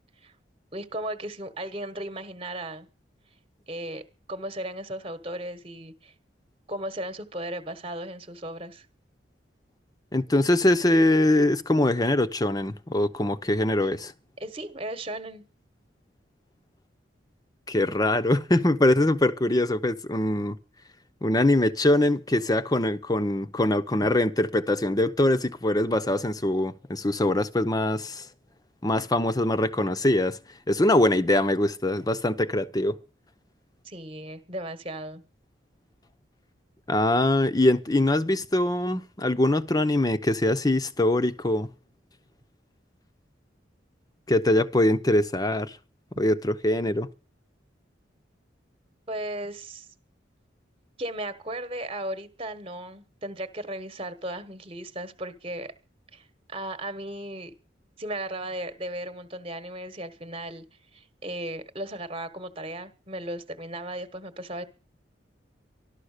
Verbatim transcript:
Es como que si alguien reimaginara eh, cómo serán esos autores y cómo serán sus poderes basados en sus obras. Entonces ese es como de género shonen, o como qué género es. Eh, sí, es shonen. Qué raro, me parece súper curioso, pues un, un anime shonen que sea con, con, con, con una reinterpretación de autores y poderes basados en su, en sus obras pues más, más famosas, más reconocidas. Es una buena idea, me gusta, es bastante creativo. Sí, demasiado. Ah, ¿y, en- y no has visto algún otro anime que sea así histórico, que te haya podido interesar, o de otro género? Pues que me acuerde ahorita no, tendría que revisar todas mis listas porque a, a mí sí me agarraba de, de ver un montón de animes y al final eh, los agarraba como tarea, me los terminaba y después me pasaba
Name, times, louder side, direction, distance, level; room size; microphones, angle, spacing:
voice 1, 0.7-2.9 3.7-4.0 4.3-6.1 6.7-8.8 14.4-15.4 24.0-24.1 33.8-35.2 49.1-49.9 51.0-55.7 56.1-57.5 58.0-60.6 60.9-64.6, right 1 dB, 30° right, 1.2 m, -36 dB
voice 2, 10.1-14.1 17.7-20.6 21.2-28.3 28.8-30.4 30.7-32.9 36.9-41.7 44.3-45.8 46.2-47.1, left 1 dB, 20° left, 0.7 m, -23 dB
13.5 x 12.5 x 6.6 m
head